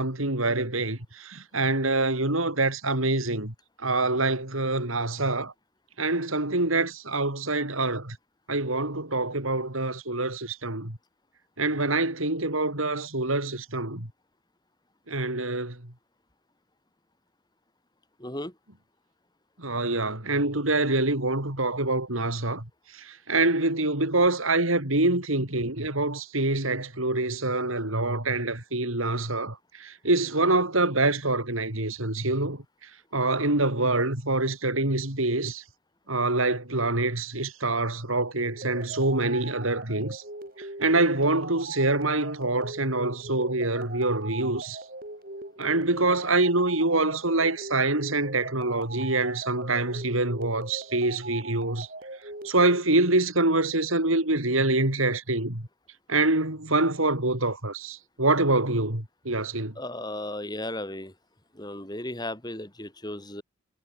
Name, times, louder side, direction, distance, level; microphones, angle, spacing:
voice 1, 0.0-3.5 3.8-5.5 6.0-8.2 8.5-11.0 11.6-14.1 15.1-15.9 19.6-22.7 22.9-32.6 33.1-35.6 36.1-40.2 40.6-44.8 45.6-51.9 52.4-55.6 56.1-59.7, right 2 dB, 90° right, 5.7 m, -25 dB
voice 2, 18.2-18.5 59.8-61.1 61.5-63.4, left 1 dB, 20° left, 4.7 m, -35 dB
sound 1, 38.4-52.8, right 2 dB, 45° right, 6.0 m, -41 dB
head